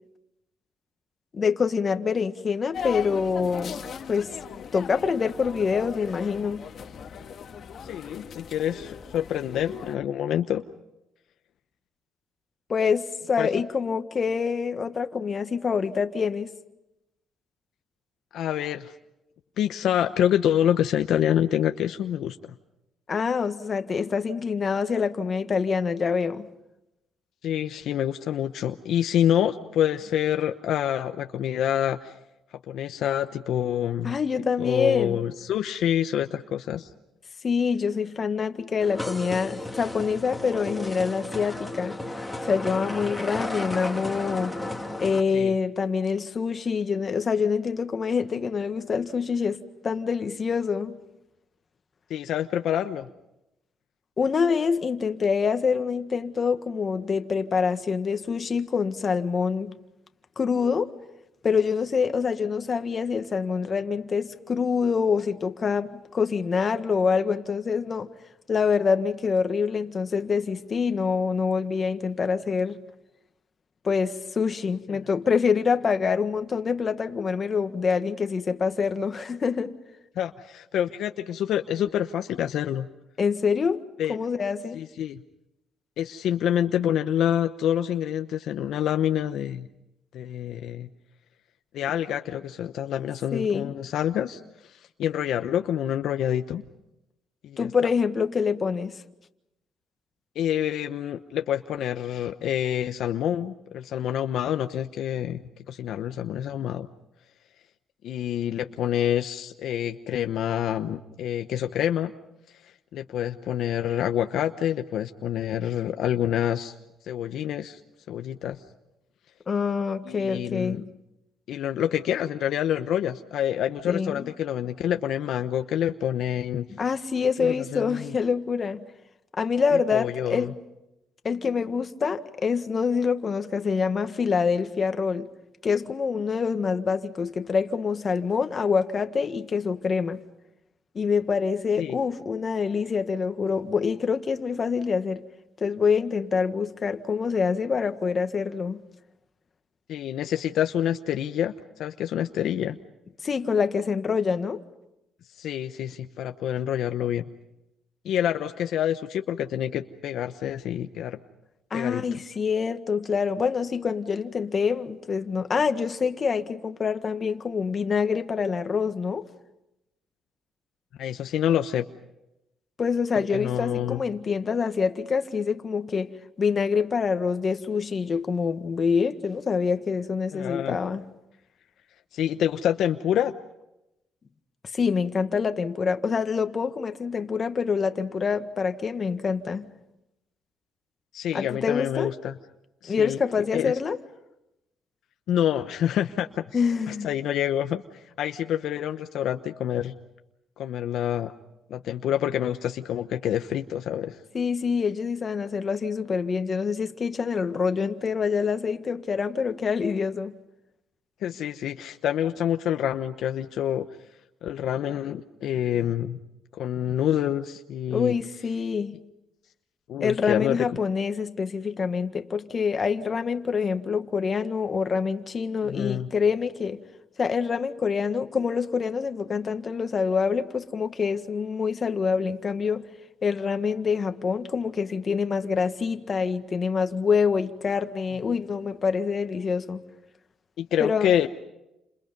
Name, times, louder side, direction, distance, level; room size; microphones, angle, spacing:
voice 1, 1.3-4.3 4.7-6.6 12.7-16.5 23.1-26.5 34.0-35.2 37.4-42.0 42.4-44.5 45.0-49.6 49.8-51.0 54.2-59.7 60.4-60.9 61.4-68.1 68.5-72.8 73.8-79.7 83.2-84.8 93.3-93.7 97.6-99.0 119.5-120.8 123.9-124.3 126.8-128.9 129.4-130.5 131.2-135.3 135.6-140.2 141.0-145.2 145.6-148.8 153.2-154.6 161.7-169.2 172.8-176.1 176.4-181.0 184.7-189.7 191.3-192.1 192.9-194.0 196.5-197.1 204.3-210.3 217.9-219.0 220.0-226.8 227.2-232.9 233.2-239.8 240.8-241.1, left 5 dB, 40° left, 1.7 m, -26 dB
sound 1, 2.7-10.0, left 7 dB, 60° left, 1.9 m, -38 dB
voice 2, 7.9-10.6 13.4-13.5 18.3-18.9 19.6-22.4 27.4-32.1 32.7-34.1 34.6-36.9 45.3-45.6 52.1-53.1 74.9-75.0 80.2-82.9 84.0-84.2 84.7-85.2 86.0-89.7 90.1-90.9 91.7-94.4 95.0-96.6 97.4-97.7 100.3-105.4 105.7-106.9 108.0-112.1 112.9-116.7 117.1-117.8 118.1-118.6 120.0-120.8 121.5-126.7 127.4-128.1 129.7-130.5 141.8-142.0 149.9-151.5 151.8-152.8 155.4-157.2 158.0-161.2 161.7-162.0 171.0-171.8 173.3-174.0 180.3-180.8 182.1-183.3 191.1-192.3 192.8-193.2 193.5-193.7 195.3-196.4 196.9-197.8 198.2-199.9 200.6-201.3 201.7-204.2 211.2-213.9 214.4-216.2 216.5-218.2 219.9-220.6 225.6-226.1 240.6-241.3, left 10 dB, 80° left, 1.0 m, -27 dB
sound 2, 38.8-45.2, left 1 dB, 5° left, 2.9 m, -34 dB
30.0 x 27.5 x 5.4 m
cardioid pair, 90°, 0 cm